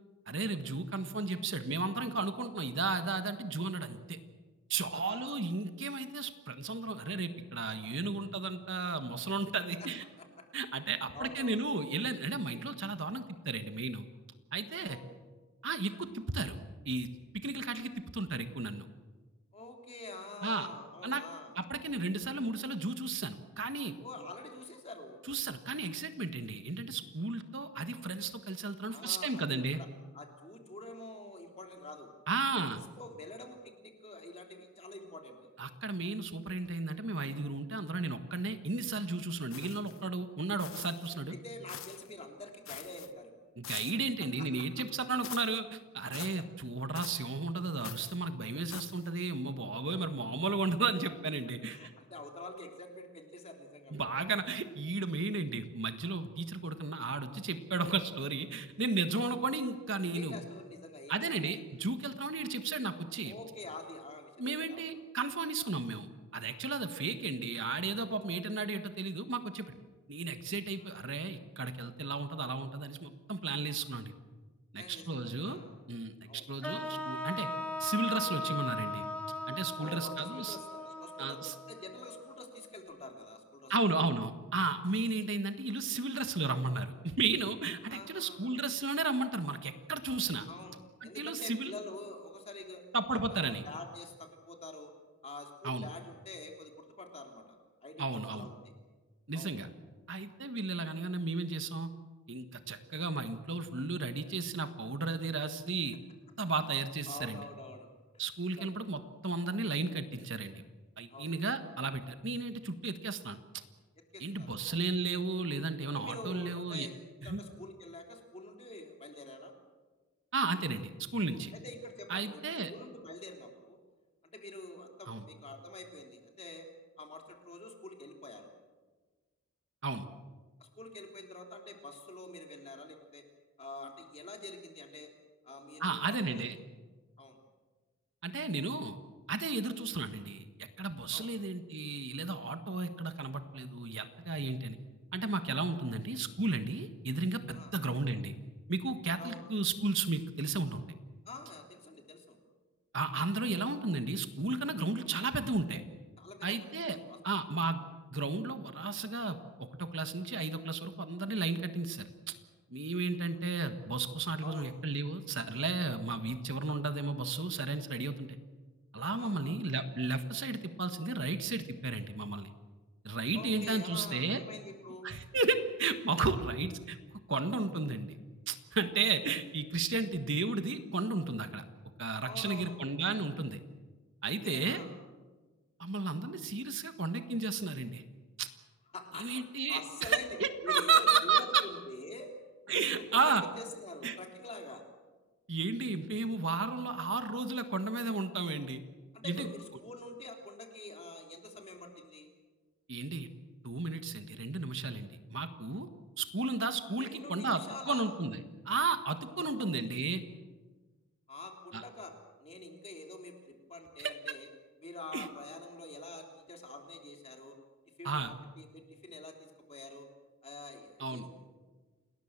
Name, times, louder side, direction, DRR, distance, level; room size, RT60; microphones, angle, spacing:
voice 1, 0.3-4.2 4.7-10.0 10.5-14.1 14.5-15.0 15.6-16.6 16.8-17.1 17.3-18.9 20.4-20.7 21.0-21.2 21.5-23.9 25.3-29.8 32.3-32.8 35.6-41.4 43.6-51.9 53.9-60.4 61.1-63.3 64.4-69.7 70.1-74.1 74.7-75.6 75.9-77.5 77.8-79.0 79.5-80.6 81.2-81.5 83.7-90.5 91.0-91.7 92.9-93.6 95.6-95.9 98.0-98.5 99.3-99.7 100.1-101.9 102.3-106.0 106.4-107.4 108.2-110.6 111.0-113.4 114.2-116.9 117.2-117.4 120.3-121.5 122.1-122.7 125.1-125.2 129.8-130.1 135.8-136.5 138.2-139.0 139.3-140.4 140.8-144.8 145.1-148.3 148.7-150.8 152.9-155.8 156.4-157.0 157.2-157.8 158.1-162.1 162.7-168.4 168.9-172.5 173.0-174.4 175.0-177.0 177.3-178.2 178.5-181.6 182.0-183.6 184.2-184.8 185.8-188.0 188.4-188.5 189.2-191.6 192.7-193.4 194.0-194.2 195.5-198.8 199.2-199.5 202.9-203.3 203.6-205.9 206.2-207.6 207.9-210.2 211.7-211.8 214.0-214.1 215.1-215.3 218.0-218.3 221.0-221.2, right 4 dB, 55° right, 9 dB, 1.6 m, -34 dB
voice 2, 4.9-5.3 9.8-9.9 10.2-10.3 11.1-11.6 14.7-15.1 19.5-21.6 24.0-25.2 28.9-29.9 30.1-32.1 32.6-35.5 41.3-43.3 44.2-44.6 46.2-46.3 51.7-54.1 59.1-59.3 60.1-61.6 63.2-64.9 70.8-70.9 74.8-75.7 76.2-76.5 79.8-81.4 81.7-83.7 87.9-88.6 90.5-90.8 91.0-92.8 93.1-94.9 95.2-97.6 97.8-98.7 99.3-99.6 107.1-107.9 108.6-108.7 111.1-111.3 114.1-114.8 115.9-116.9 117.2-119.5 121.5-122.4 122.7-123.8 124.3-126.7 127.0-128.5 130.6-133.2 133.6-135.1 135.4-136.4 137.2-137.4 141.1-141.3 147.5-147.7 149.2-149.5 151.3-152.4 156.2-156.6 156.9-157.2 157.5-157.6 163.0-163.4 164.4-164.7 169.2-169.6 173.3-175.1 182.2-182.8 184.2-184.9 188.9-189.4 189.7-190.4 190.6-192.3 192.8-194.8 199.1-202.3 207.0-208.1 209.4-209.7 211.3-214.5 214.8-217.6 218.0-220.1 220.4-221.3, left 2 dB, 25° left, 4 dB, 3.4 m, -47 dB
sound 1, 39.5-40.0 40.6-41.1 41.7-42.1 42.7-43.1 43.6-44.1 45.2-45.6 46.1-46.4 47.0-47.3 47.8-48.2 48.7-49.1, left 11 dB, 65° left, 1.0 m, -45 dB
sound 2, 76.6-82.7, left 2 dB, 5° left, 1.7 m, -39 dB
29.0 x 20.0 x 7.5 m, 1.3 s
head